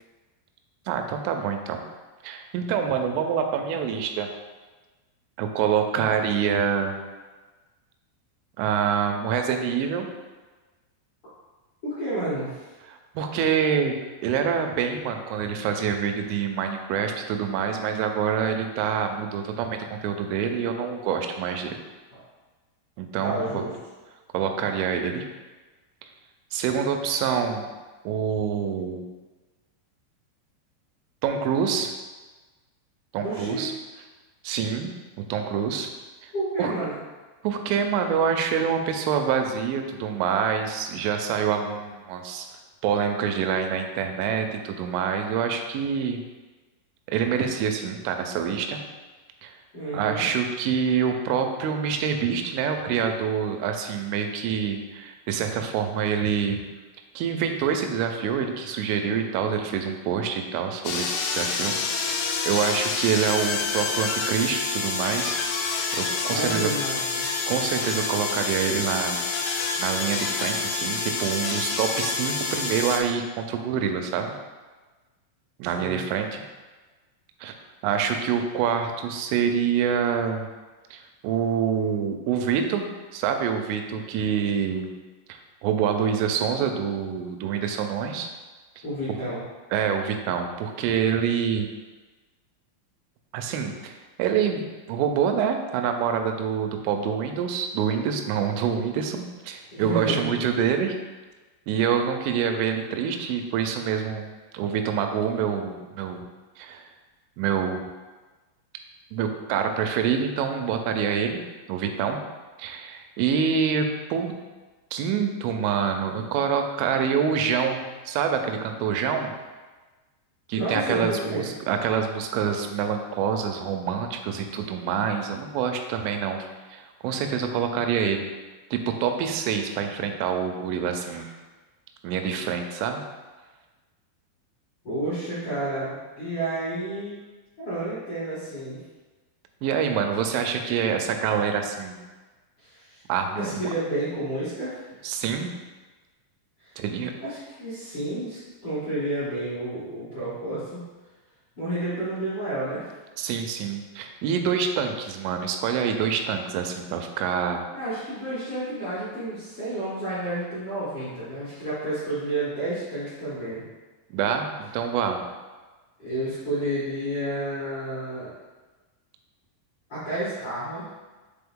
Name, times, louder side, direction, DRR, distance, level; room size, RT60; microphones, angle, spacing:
voice 1, 0.9-1.8 2.2-4.3 5.4-7.0 8.6-10.1 12.9-14.0 14.2-21.8 23.0-23.6 24.3-25.3 26.5-27.7 28.1-29.0 31.2-31.9 33.1-33.7 34.4-34.9 35.3-35.9 36.2-36.3 36.6-36.7 37.4-42.5 42.8-46.2 47.1-48.8 49.4-49.6 49.9-56.6 57.2-61.8 62.0-62.2 62.5-65.4 65.9-66.7 67.5-69.2 69.8-74.3 75.6-76.4 77.4-77.5 77.8-80.5 80.9-84.9 85.3-88.3 88.8-88.9 89.7-91.7 93.3-94.6 94.9-101.0 101.7-104.3 104.5-106.3 106.6-106.9 107.4-107.9 109.1-111.4 111.7-112.2 112.6-114.3 114.9-119.3 120.5-128.3 128.7-131.2 132.0-133.0 139.6-142.0 143.1-143.7 145.0-145.5 146.8-147.1 153.2-157.7 164.1-165.3, right 7 dB, 85° right, 5 dB, 3.1 m, -26 dB
voice 2, 11.8-12.7 22.1-22.2 23.2-23.7 33.2-33.7 36.3-36.9 49.7-50.3 66.3-67.3 75.7-76.0 88.8-89.4 99.7-100.3 120.5-121.5 131.1-131.2 134.8-137.2 137.6-138.8 142.6-143.0 143.4-144.9 146.6-146.7 147.2-150.8 151.6-152.9 157.7-163.6 166.0-168.3 169.9-170.8, right 1 dB, 55° left, -13 dB, 1.6 m, -30 dB
sound 1, 60.8-73.0, left 4 dB, 85° left, 2.5 m, -28 dB
6.8 x 4.0 x 3.7 m, 1.3 s
omnidirectional pair, 5.5 m